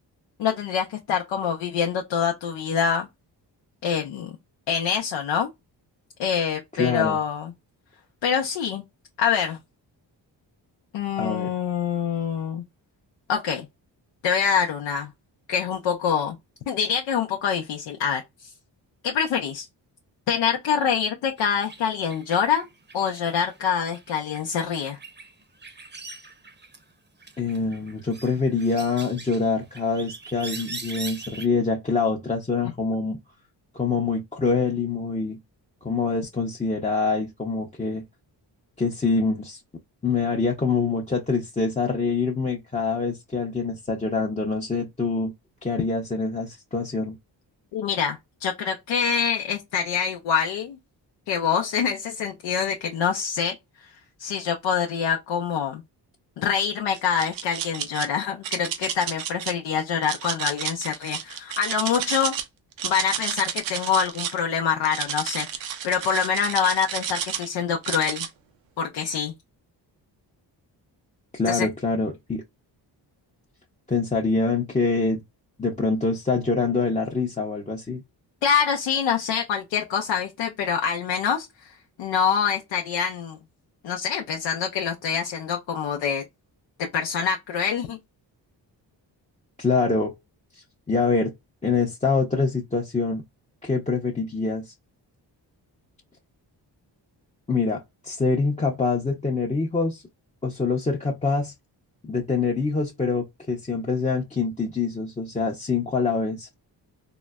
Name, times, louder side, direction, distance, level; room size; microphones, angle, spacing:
voice 1, 0.4-3.1 3.8-4.4 4.7-5.5 6.2-7.5 8.2-8.8 9.2-9.6 10.9-12.6 13.3-13.7 14.2-15.1 15.5-16.3 16.7-18.5 19.0-19.7 20.3-22.7 22.9-25.0 47.7-50.8 51.3-53.9 54.2-55.8 56.4-62.4 62.8-68.3 68.8-69.3 71.5-71.7 78.4-83.4 83.8-86.2 86.8-88.0, left 7 dB, 80° left, 0.6 m, -25 dB
voice 2, 6.8-7.2 11.2-11.5 27.4-33.2 33.7-35.4 35.8-38.0 38.8-39.6 40.0-45.3 45.6-47.2 71.3-72.4 73.9-75.2 75.6-78.0 89.6-90.1 90.5-91.3 91.6-93.2 93.6-94.7 97.5-100.0 100.4-101.5 102.0-106.5, left 4 dB, 15° left, 0.6 m, -25 dB
sound 1, 21.4-26.9 27.2-31.5, right 3 dB, 25° right, 0.7 m, -42 dB
sound 2, 56.9-58.1 58.4-59.5 60.0-62.4 62.7-64.4 64.8-67.5 67.8-68.3, right 9 dB, 85° right, 0.7 m, -31 dB
3.8 x 2.0 x 2.2 m
cardioid pair, 60°, 44 cm